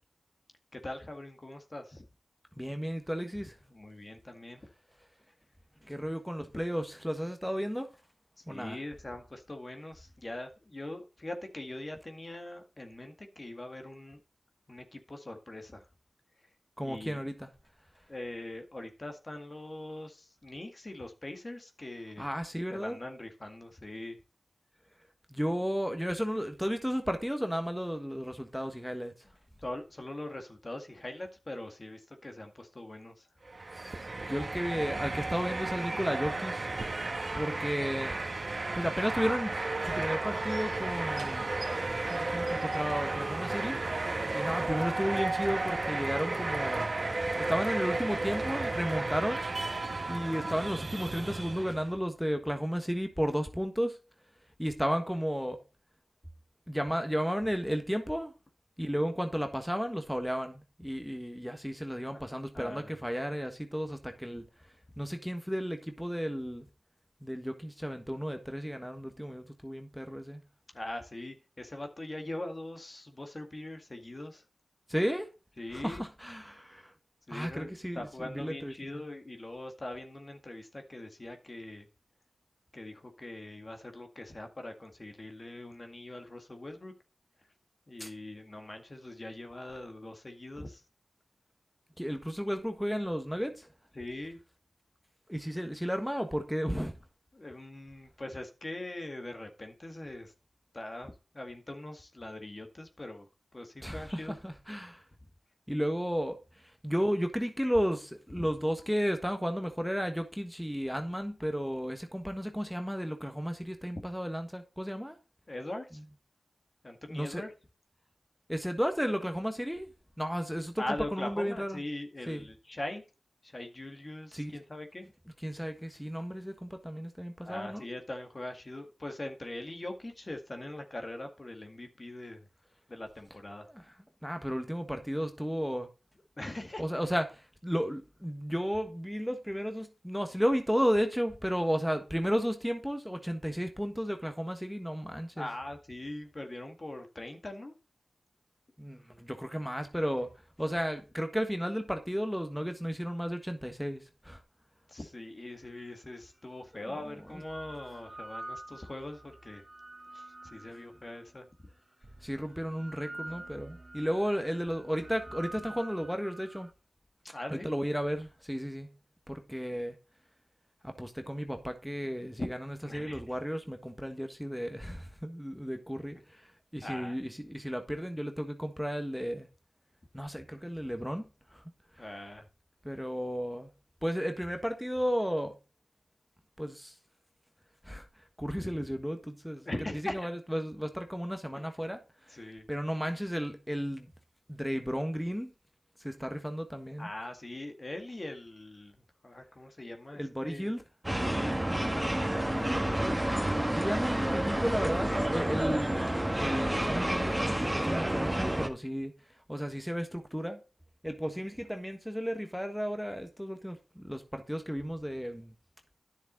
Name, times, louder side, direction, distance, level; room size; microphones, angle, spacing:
voice 1, 0.7-2.0 3.7-4.7 8.4-14.2 14.7-15.9 16.8-17.2 18.1-22.3 22.7-24.2 29.6-33.3 39.9-40.1 62.5-62.9 70.7-74.4 75.6-76.0 77.3-81.9 82.7-86.9 87.9-90.8 93.9-94.4 97.3-100.3 100.7-103.3 103.5-104.4 108.3-108.5 115.5-116.0 116.8-117.5 120.8-123.0 123.4-125.1 127.4-132.5 132.9-133.7 136.4-136.8 145.4-147.7 154.9-159.6 160.1-161.5 167.3-167.7 172.4-172.5 172.8-173.2 176.1-176.2 176.8-177.2 182.0-182.5 188.6-188.7 189.7-190.3 191.5-191.7 192.3-192.7 197.0-200.7 201.1-203.2, left 1 dB, 45° left, 2.0 m, -42 dB
voice 2, 2.6-3.5 5.8-7.9 8.5-8.8 16.8-17.5 22.2-23.0 25.3-29.1 33.7-36.7 37.4-38.2 38.7-39.6 39.8-41.5 41.9-43.8 44.3-46.9 47.4-49.4 50.1-54.0 54.6-55.6 56.7-58.3 58.8-64.4 65.0-66.7 67.2-70.4 74.9-75.3 75.7-76.9 77.3-79.0 88.0-88.1 92.0-93.7 95.3-96.9 103.8-105.0 105.7-115.2 117.1-117.4 118.5-119.9 120.2-120.8 121.1-121.8 122.3-122.5 124.3-124.5 125.4-127.8 133.7-133.9 134.2-135.9 136.8-145.5 148.8-150.3 150.6-154.4 156.9-157.1 162.2-166.7 167.5-168.9 169.3-170.0 170.8-176.5 176.7-179.5 180.1-181.6 182.8-183.7 184.0-185.5 186.6-186.9 187.8-188.1 188.4-189.7 190.1-192.4 192.7-194.1 194.5-195.5 196.0-197.1 200.1-200.8 202.6-203.2 203.7-206.0 206.4-209.1 209.5-210.6 211.0-215.5, equal, ahead, 1.4 m, -33 dB
sound 1, 33.4-51.9, right 2 dB, 55° right, 1.4 m, -33 dB
sound 2, 156.0-156.1 157.0-161.3 162.0-166.7, right 2 dB, 35° right, 1.6 m, -47 dB
sound 3, 201.0-208.7, right 1 dB, 15° right, 1.6 m, -29 dB
10.5 x 6.6 x 4.0 m
cardioid pair, 45°, 0 cm